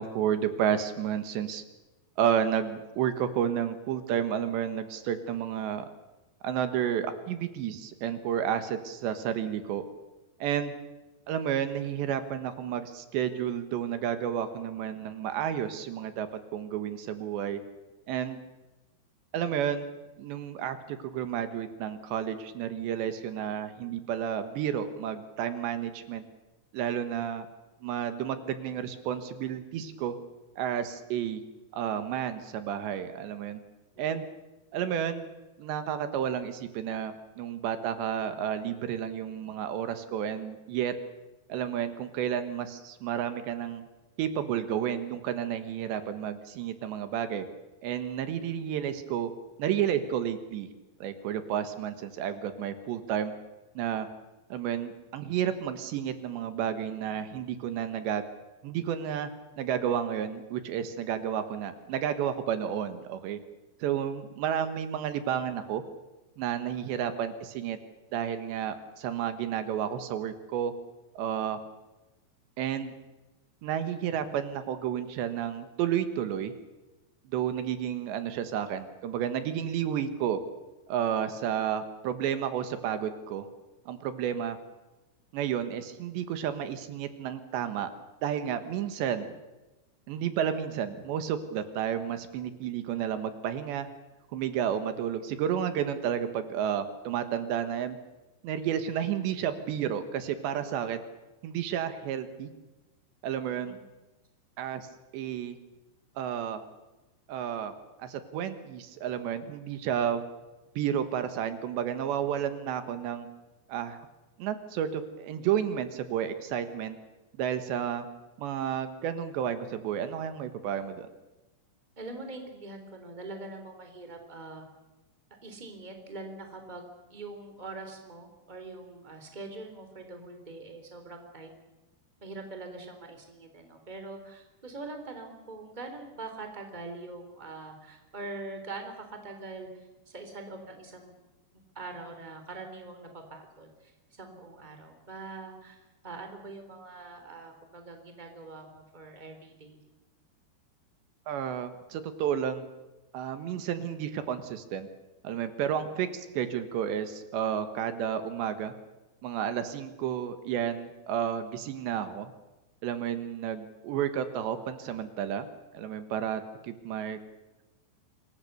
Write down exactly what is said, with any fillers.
for the past month since, ah, nag-work ako ng full-time, alam mo yun, nag-start ng mga another activities and for assets sa sarili ko. And alam mo yun, nahihirapan ako mag-schedule though nagagawa ko naman ng maayos yung mga dapat kong gawin sa buhay. And alam mo yun, nung after ko graduate ng college, na-realize ko na hindi pala biro mag-time management, lalo na madumagdag na yung responsibilities ko as a ah, man sa bahay, alam mo yun. And alam mo yun, nakakatawa lang isipin na nung bata ka, ah, libre lang yung mga oras ko and yet, alam mo yun, kung kailan mas marami ka ng capable gawin, nung ka na nahihirapan magsingit ng mga bagay. And nare-realize ko, na-realize ko lately, like for the past month since I've got my full-time, na alam mo yun, ang hirap magsingit ng mga bagay na hindi ko na nagag hindi ko na nagagawa ngayon, which is nagagawa ko na, nagagawa ko pa noon, okay? So, marami mga libangan ako na nahihirapan isingit dahil nga sa mga ginagawa ko sa work ko, uh, and nahihirapan ako gawin siya ng tuloy-tuloy, though nagiging ano siya sa akin, kumbaga nagiging liwi ko uh, sa problema ko, sa pagod ko. Ang problema ngayon is hindi ko siya maisingit ng tama dahil nga minsan, hindi pala minsan, most of the time, mas pinipili ko na lang magpahinga, humiga o matulog. Siguro nga ganun talaga pag ah, tumatanda na yan, na-realize ko na hindi siya biro kasi para sa akin, hindi siya healthy. Alam mo yun, as a, uh, uh, as a twenties, alam mo yun, hindi siya biro para sa akin. Kumbaga, nawawalan na ako ng, ah, not sort of enjoyment sa buhay, excitement, dahil sa mga ganong gawain ko sa buhay. Ano kayang may papayo mo doon? Alam mo, naiintindihan ko 'no, talaga namang mahirap, ah, isingit lalo na kapag yung oras mo or yung, ah, schedule mo for the whole day, eh, sobrang tight. Mahirap talaga siyang maisingit ano. Pero gusto ko lang tanong kung gaano ba katagal yung, ah, or gaano ka katagal sa isa loob ng isang araw na karaniwang napapagod, isang buong araw ba? Ah, ano ba yung mga, ah, kumbaga ginagawa mo for everyday? Ah, sa totoo lang, ah, minsan hindi siya consistent. Alam mo yun, pero ang fixed schedule ko is ah, kada umaga, mga alas singko, yan, ah, gising na ako. Alam mo yun, nag-workout ako pansamantala. Alam mo yun, para to keep my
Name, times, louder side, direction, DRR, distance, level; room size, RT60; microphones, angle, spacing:
voice 1, 0.0-1.6 2.2-5.9 6.4-9.8 10.4-10.8 11.3-16.3 16.5-17.6 18.1-18.4 19.3-26.2 26.7-27.5 27.8-30.2 30.6-31.4 31.7-33.6 34.0-34.3 34.7-35.3 35.6-40.9 41.5-43.9 44.2-47.5 47.8-49.3 49.6-50.7 51.0-53.3 53.8-54.1 54.5-58.2 58.6-59.3 59.6-63.4 63.8-65.8 66.4-67.8 68.1-70.7 71.2-71.6 72.6-72.9 73.6-76.5 77.3-80.4 80.9-83.5 83.9-84.6 85.3-87.9 88.2-89.4 90.1-93.9 94.3-98.0 98.4-101.0 101.4-102.5 103.2-103.7 104.6-104.9 105.1-105.6 106.2-106.7 107.3-107.7 108.0-110.2 110.8-113.3 113.7-114.0 114.4-117.0 117.4-118.1 118.4-121.1 151.3-152.7 153.1-154.9 155.2-158.7 159.2-162.3 162.8-165.5 165.7-167.2, right 9 dB, 80° right, 9 dB, 3.6 m, -31 dB
voice 2, 33.9-34.3 103.5-103.8 122.0-124.7 125.4-126.8 127.1-131.5 132.2-141.1 141.7-149.8, right 3 dB, 10° right, 5 dB, 3.1 m, -43 dB
26.0 x 22.5 x 6.8 m, 1.1 s
omnidirectional pair, 5.1 m